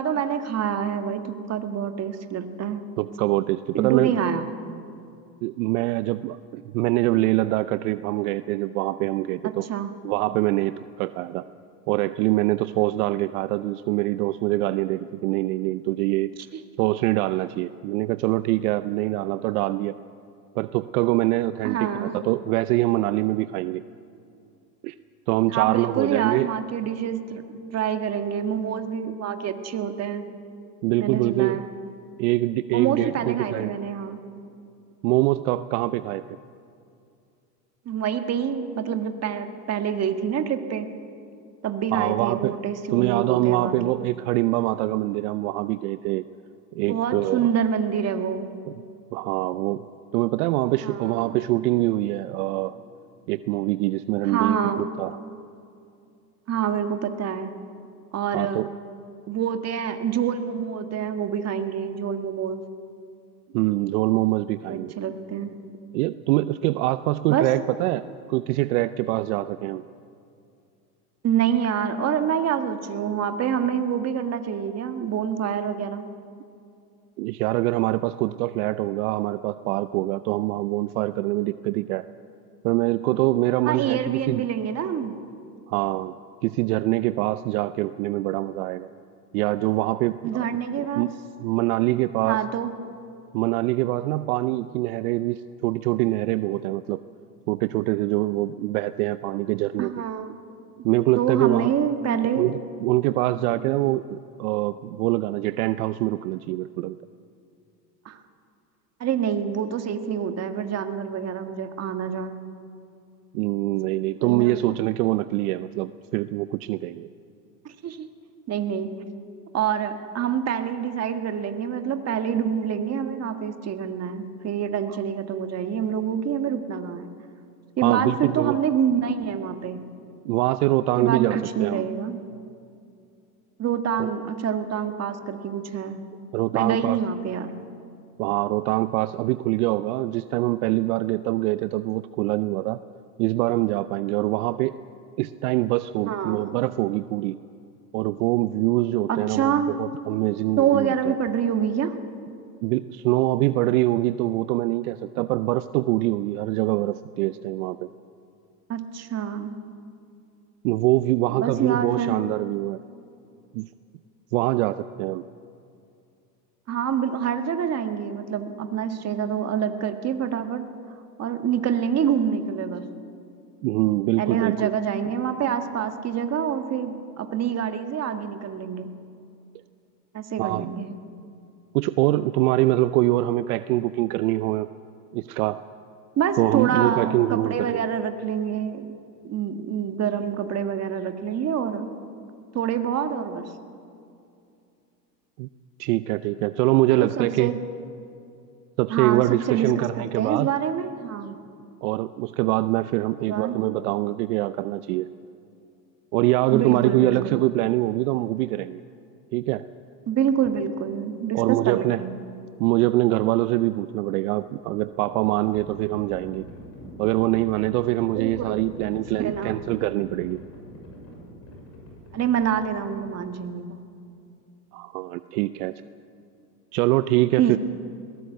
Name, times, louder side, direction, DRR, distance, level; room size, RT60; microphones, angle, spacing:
voice 1, 0.0-2.8 3.7-4.5 9.7-9.9 16.5-16.6 21.6-22.2 25.5-27.4 27.7-30.2 31.0-31.7 32.7-34.2 37.8-40.9 41.6-44.0 46.9-48.5 50.8-51.4 54.2-54.8 56.5-57.5 58.1-58.7 59.3-62.6 64.7-65.6 67.3-67.5 71.2-76.0 83.6-85.2 90.2-91.1 92.2-92.7 99.8-100.3 100.8-100.9 101.1-102.5 103.5-103.6 108.0-108.2 109.0-112.4 114.1-114.6 117.6-118.1 118.5-118.9 119.5-127.1 127.8-129.8 131.0-132.2 133.6-136.0 136.5-137.6 146.0-146.6 149.1-150.0 150.6-152.0 158.7-159.5 161.3-162.2 166.7-170.7 171.2-172.9 174.2-178.9 180.1-180.9 186.1-188.9 189.2-192.0 192.5-193.5 196.9-197.6 198.9-201.4 203.2-203.6 206.5-207.4 210.1-212.1 218.1-218.6 218.9-219.6 222.1-223.8 227.4-227.6, right 8 dB, 30° right, 7 dB, 1.7 m, -26 dB
voice 2, 3.0-4.2 5.4-9.7 10.0-11.5 11.9-16.3 16.8-19.9 20.5-23.8 24.8-24.9 25.3-26.5 30.8-31.6 32.2-33.7 35.0-36.2 41.9-42.6 42.9-46.2 46.7-47.5 49.1-49.8 50.1-52.7 53.3-55.2 58.3-58.7 63.5-64.9 65.9-68.0 68.3-69.8 77.2-82.1 82.6-84.4 85.7-86.1 86.4-88.9 89.3-90.5 90.8-91.1 91.4-92.4 93.3-97.0 97.5-99.9 100.8-101.7 102.3-107.0 113.3-117.1 127.8-128.6 130.2-131.9 134.0-134.1 136.3-137.0 138.2-142.8 143.2-144.8 145.2-147.4 147.9-151.1 152.6-157.9 160.6-162.8 163.5-163.7 164.3-165.2 173.6-174.7 180.4-180.7 181.7-184.7 185.1-185.6 186.4-187.9 195.4-195.5 195.8-197.5 198.8-200.5 201.8-205.1 206.1-208.8 209.3-209.6 211.3-212.0 212.6-216.5 217.0-220.4 224.7-225.7 226.7-227.6, right 18 dB, 65° right, 14 dB, 0.7 m, -24 dB
Livestock farm animals working animals, 214.5-223.3, equal, 30° left, 6.7 m, -43 dB
21.0 x 18.5 x 7.9 m, 2.5 s
supercardioid pair, 115°, 48 cm